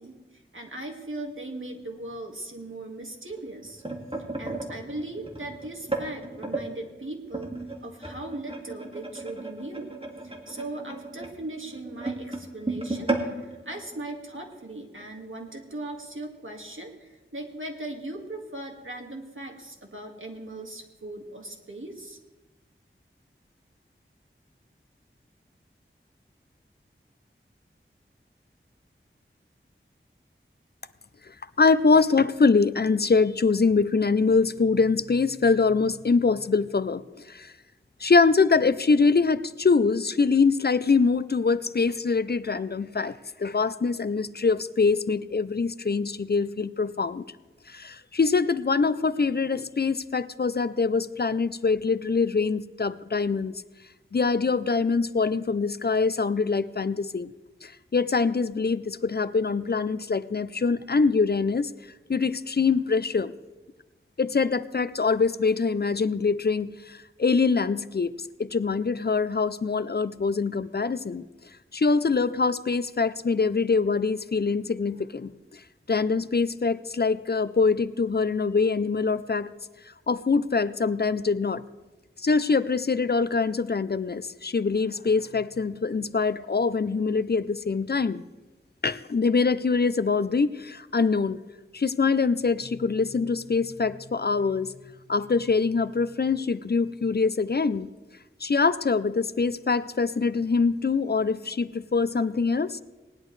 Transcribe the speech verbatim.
and I feel they made the world seem more mysterious. And I believe that this fact reminded people of how little they truly knew. So after finishing my explanation, I smiled thoughtfully and wanted to ask you a question like whether you preferred random facts about animals, food, or space. I paused thoughtfully and said choosing between animals, food, and space felt almost impossible for her. She answered that if she really had to choose, she leaned slightly more towards space related random facts. The vastness and mystery of space made every strange detail feel profound. She said that one of her favorite space facts was that there was planets where it literally rains dub- diamonds. The idea of diamonds falling from the sky sounded like fantasy. Yet scientists believe this could happen on planets like Neptune and Uranus due to extreme pressure. It said that facts always made her imagine glittering alien landscapes. It reminded her how small Earth was in comparison. She also loved how space facts made everyday worries feel insignificant. Random space facts like uh, poetic to her in a way animal or facts or food facts sometimes did not. Still, she appreciated all kinds of randomness. She believed space facts in- inspired awe and humility at the same time. They made her curious about the unknown. She smiled and said she could listen to space facts for hours. After sharing her preference, she grew curious again. She asked her whether space facts fascinated him too or if she prefers something else.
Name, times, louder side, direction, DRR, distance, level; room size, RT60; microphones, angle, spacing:
voice 1, 0.0-3.8 4.4-10.0 10.2-22.2, right 2 dB, 70° right, 1 dB, 1.9 m, -39 dB
sound 1, 3.4-6.7 7.3-14.6 15.0-15.2 15.5-15.8 16.5-16.6, right 2 dB, 25° right, 2.0 m, -34 dB
voice 2, 31.6-37.5 38.0-47.3 47.7-53.5 54.1-57.3 57.6-61.7 62.1-63.3 64.2-68.1 68.4-71.3 71.7-75.3 75.9-79.5 80.1-81.6 82.2-88.2 88.8-91.4 91.7-94.7 95.1-97.9 98.4-102.8, left 4 dB, 50° left, 16 dB, 0.5 m, -24 dB
19.0 x 11.0 x 3.2 m, 1.1 s
wide cardioid pair, 45°, 21 cm